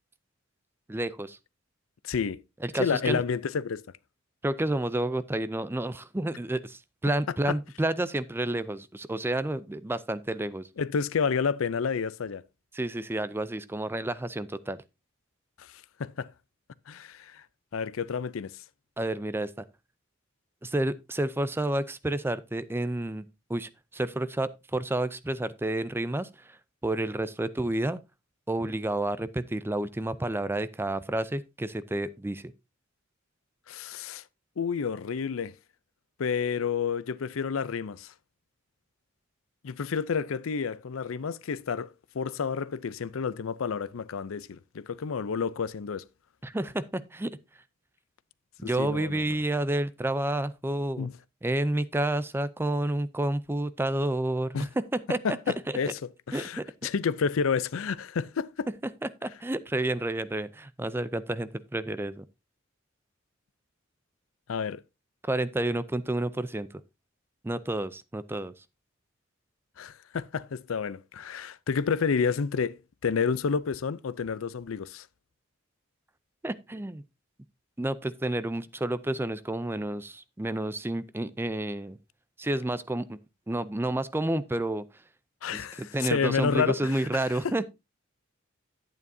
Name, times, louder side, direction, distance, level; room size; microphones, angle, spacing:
voice 1, 0.9-1.4 2.6-3.2 4.4-10.7 12.7-14.8 19.0-19.6 20.6-23.2 23.5-26.6 26.8-28.0 28.5-32.5 46.4-47.4 48.6-51.1 51.4-55.2 55.7-55.8 56.3-56.6 59.0-62.2 65.3-66.7 67.4-68.5 76.4-77.0 77.8-82.0 82.4-83.2 83.5-84.9 85.5-87.6, right 1 dB, 10° right, 0.5 m, -30 dB
voice 2, 2.0-2.4 2.8-3.8 7.5-7.6 10.8-12.4 15.6-16.3 16.9-17.4 17.7-18.6 33.7-34.2 34.6-35.6 36.2-38.1 39.6-46.1 48.6-49.2 51.0-51.1 54.5-54.7 55.2-56.0 56.3-58.7 64.5-64.8 69.8-75.1 85.4-87.6, left 6 dB, 85° left, 0.5 m, -30 dB
11.0 x 9.3 x 2.7 m
head